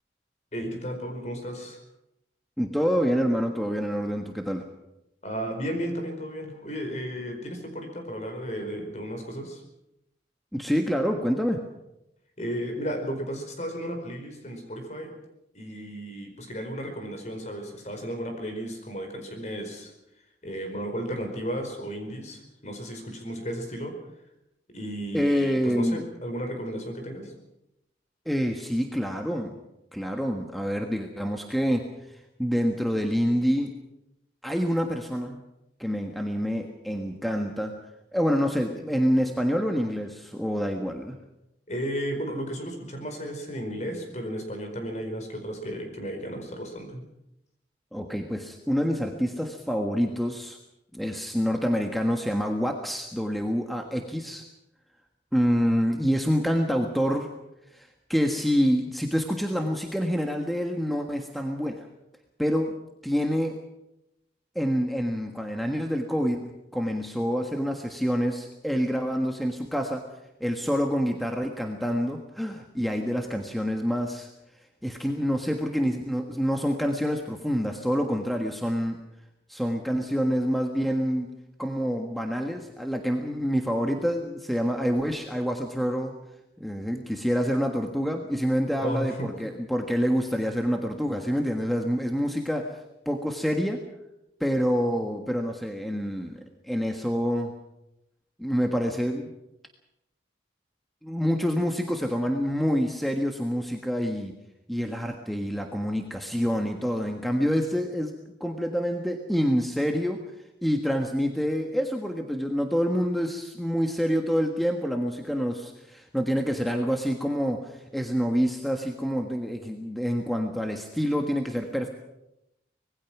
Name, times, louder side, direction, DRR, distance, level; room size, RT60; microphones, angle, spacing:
voice 1, 0.5-1.8 5.2-9.6 12.4-15.1 15.5-19.9 20.4-23.9 24.7-27.3 41.7-47.0 88.8-89.3, equal, 40° left, 5 dB, 4.8 m, -34 dB
voice 2, 2.6-4.7 10.5-11.6 25.1-26.1 28.2-29.5 29.9-33.8 34.4-35.4 35.8-37.8 38.1-41.2 47.9-50.6 50.9-54.5 55.3-57.3 57.7-61.9 62.4-63.6 64.5-79.0 79.5-86.1 86.6-93.8 94.4-97.5 98.4-99.3 101.0-104.3 104.7-121.9, equal, ahead, 3 dB, 1.4 m, -27 dB
25.5 x 20.0 x 6.0 m, 0.87 s
head